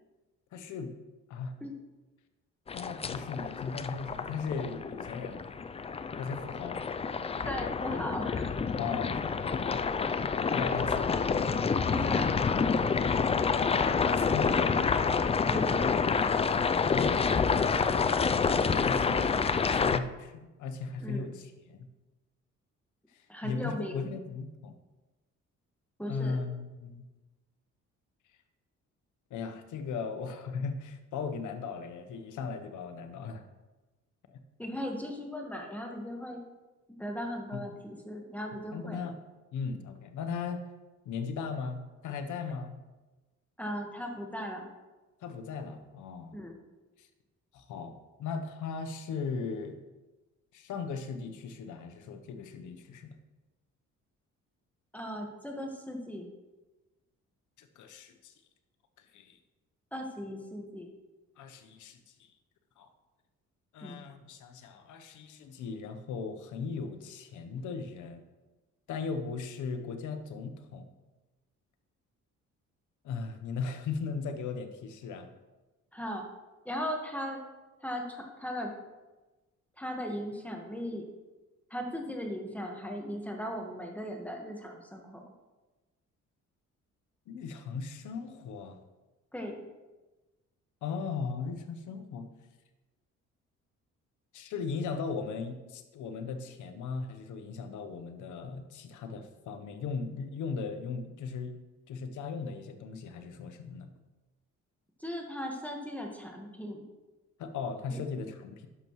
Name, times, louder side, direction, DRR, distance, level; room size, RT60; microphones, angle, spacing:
voice 1, 0.5-0.9 1.3-1.5 2.7-5.4 6.2-6.8 8.8-9.8 10.5-11.1 14.0-14.6 16.8-17.2 18.6-21.9 23.1-24.7 26.1-27.1 29.3-33.4 37.5-37.6 38.7-39.2 39.5-40.6 41.0-42.8 45.2-46.4 47.0-47.1 47.5-47.9 48.2-49.8 50.5-53.2 57.6-58.3 59.0-59.4 61.4-62.3 62.8-62.9 63.7-68.2 68.9-70.9 73.0-75.3 87.3-88.8 90.8-92.3 94.3-101.5 101.9-103.9 107.4-108.7, left 5 dB, 75° left, 8 dB, 1.0 m, -37 dB
sound 1, 2.7-20.0, left 5 dB, 20° left, 0.3 m, -28 dB
voice 2, 7.4-8.5 8.8-9.0 11.7-12.3 15.5-15.9 21.0-21.3 23.3-24.1 26.0-26.4 34.6-36.4 37.0-39.0 43.6-44.7 46.3-46.6 54.9-56.3 59.9-60.9 63.8-64.0 75.9-76.3 76.6-77.4 77.8-78.7 79.8-81.0 81.7-85.2 89.3-89.6 105.0-106.9 107.9-108.0, equal, 5° left, 1 dB, 1.4 m, -37 dB
11.0 x 7.0 x 3.1 m, 1.1 s
cardioid pair, 90°, 30 cm